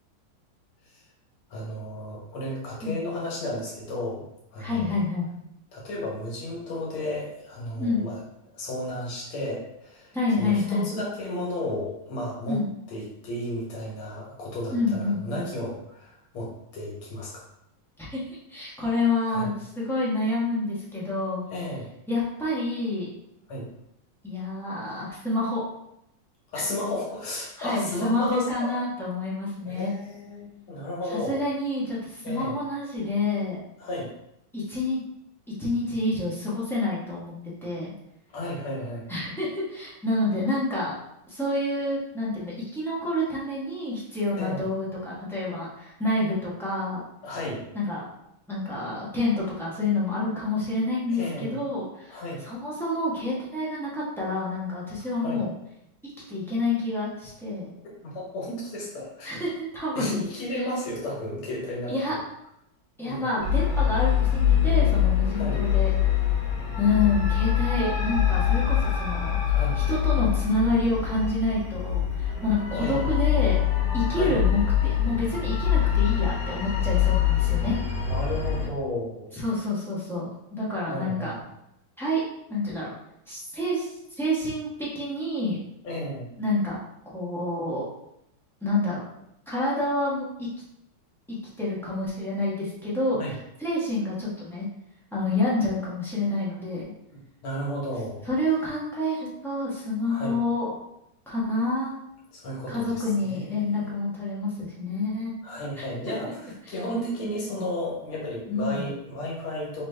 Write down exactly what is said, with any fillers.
あの、これ家うん。庭の話なんですけど、あはいはいの、はい。例えば無人島で、あの、うん。まあ、遭難して、はいその一はいはい。つだけものを、まあ、持っうん。て行っていいみたいなことだうん。ったらうん。何を持っていきますか？これは、はい。すごい悩むんですけど、ええ、やっぱり、はい。いやー、スマホ。あ、スマホ。あ、はい、スマスマホかホですか。なと思いますえね。え、なるほさすど。がに、ちょっとスマホええ、なしで、はい。一日、一日以上過ごせないと思ってて、はいはいはい。なので、なんか、そういう、なんていうの、生き残るために必要な道ええ、具とか、例えば、ナイフとか、はい。なんか、なんか、テントとかそういうのもあるかもしれないんですけええ、ど、はい。そもそも携帯がなかったら、なんか私ははい。もう生きていけない気がして、ほ本当ですか？多分、生きれますよ、多分、携帯ないや、くても。いやまあ、電波があると信じて、その無はい。人島で、うん、携帯、なんか、それこそその、はい。人とのつながりを感じないと、まあ、なんか孤独ええ、で生きはい。る目的、もう別に生きなくていいやって思っちゃいそうなんですよね。なるほど。そうそうそうそう。だからはいはい。なんか、はい、なんて言うんだろう。精、精神的にええ、なんか、こう、なんだろう。体は生き、生きてるかもしれないですけど、はい。精神がちょっとね、あの、病んじゃうかもしれないので、なるほど。それを考えると、スマはい。ホかな。家そういうことで族に連すね。絡も取れますしね。はいはい。じゃあ、基本的にその、やっぱり うん。Wi、Wi-Fi と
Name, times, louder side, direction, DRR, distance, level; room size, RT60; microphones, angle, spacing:
voice 1, 1.5-4.2 4.5-5.0 5.7-8.2 8.5-12.6 12.9-17.4 19.3-19.5 21.5-21.9 23.5-23.7 26.5-28.7 29.6-31.4 32.2-32.6 33.8-34.1 38.3-39.1 44.4-44.6 47.2-47.6 51.1-51.6 52.1-52.4 55.2-55.4 58.0-59.4 60.0-61.9 63.1-63.3 65.3-65.6 69.5-69.8 72.7-73.1 74.1-74.4 78.1-79.3 80.9-81.4 85.8-86.3 93.2-93.3 97.4-98.2 100.1-100.4 102.3-103.9 105.4-109.8, left 1 dB, 80° left, -3 dB, 2.1 m, -33 dB
voice 2, 4.6-5.3 7.8-8.1 10.1-10.9 12.5-12.7 14.7-15.4 18.0-18.2 18.5-21.5 22.1-23.1 24.2-25.6 27.6-29.9 31.1-33.6 34.5-35.0 35.6-37.3 37.6-37.9 39.1-40.9 41.3-47.0 47.7-48.0 48.5-55.5 56.3-57.7 59.2-60.2 61.9-62.2 63.0-65.9 66.8-69.4 69.9-73.6 73.9-77.7 79.3-81.3 82.0-82.2 82.5-82.9 83.3-85.6 86.4-86.8 87.1-87.9 88.6-89.0 89.5-90.5 91.3-93.2 93.6-94.7 95.1-96.9 98.3-100.7 101.3-101.9 102.7-105.3 106.7-106.8 107.5-107.6 108.5-108.9, left 2 dB, ahead, -8 dB, 0.5 m, -28 dB
sound 1, 63.4-78.7, left 9 dB, 60° left, 1.2 m, -24 dB
4.0 x 3.1 x 3.3 m, 0.80 s
omnidirectional pair, 2.3 m